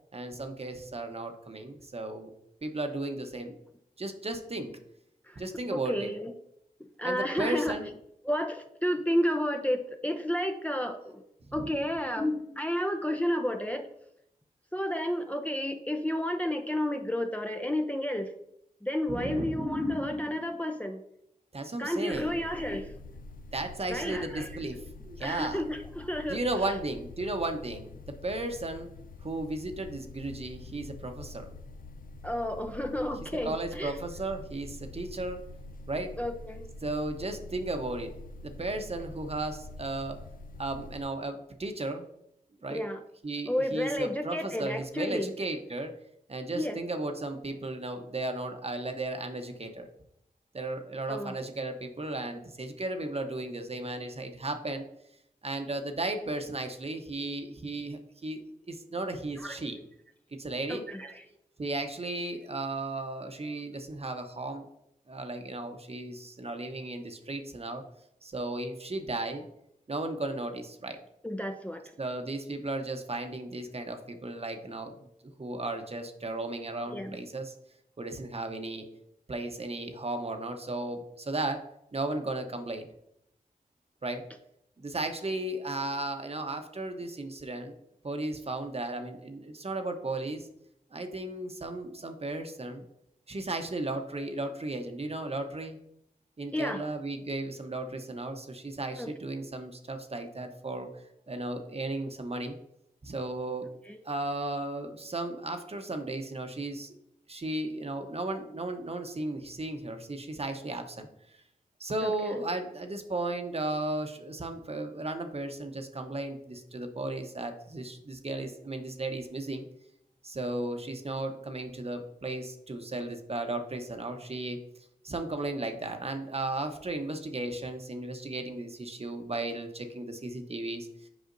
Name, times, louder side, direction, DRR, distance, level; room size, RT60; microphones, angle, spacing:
voice 1, 0.1-2.3 2.6-3.5 4.0-4.7 5.4-6.1 7.0-7.9 11.5-11.7 19.1-19.9 21.5-22.4 23.5-25.6 26.3-28.9 29.2-31.5 33.3-35.4 35.9-36.1 36.8-38.1 38.4-40.2 40.6-42.0 42.6-42.8 43.2-45.9 46.3-49.9 50.5-54.8 55.4-59.8 60.3-60.8 61.6-64.7 65.1-67.8 68.2-69.4 69.9-71.0 72.0-74.9 75.4-77.5 78.0-78.8 79.3-81.6 81.9-82.9 84.0-84.2 84.8-87.8 88.0-90.5 90.9-92.8 93.3-95.8 96.4-100.9 101.3-102.6 103.0-103.7 104.0-107.0 107.3-111.4 111.8-119.6 120.2-124.6 125.0-131.1, right 2 dB, 40° right, 5 dB, 0.9 m, -35 dB
voice 2, 5.7-6.3 7.0-7.8 8.2-11.2 11.5-13.9 14.7-18.3 18.8-21.0 21.8-22.9 23.9-24.5 25.2-26.4 32.2-34.0 36.2-36.7 42.7-43.0 43.5-45.3 46.5-46.8 51.1-51.3 59.4-59.8 60.7-61.2 71.2-71.8 76.9-77.2 96.5-96.8 99.0-99.1 103.9-104.0 112.0-112.4, left 1 dB, 10° left, 4 dB, 0.6 m, -31 dB
sound 1, 22.1-41.0, left 2 dB, 65° left, 0.4 m, -46 dB
8.1 x 5.0 x 2.6 m, 0.76 s
cardioid pair, 50°, 15 cm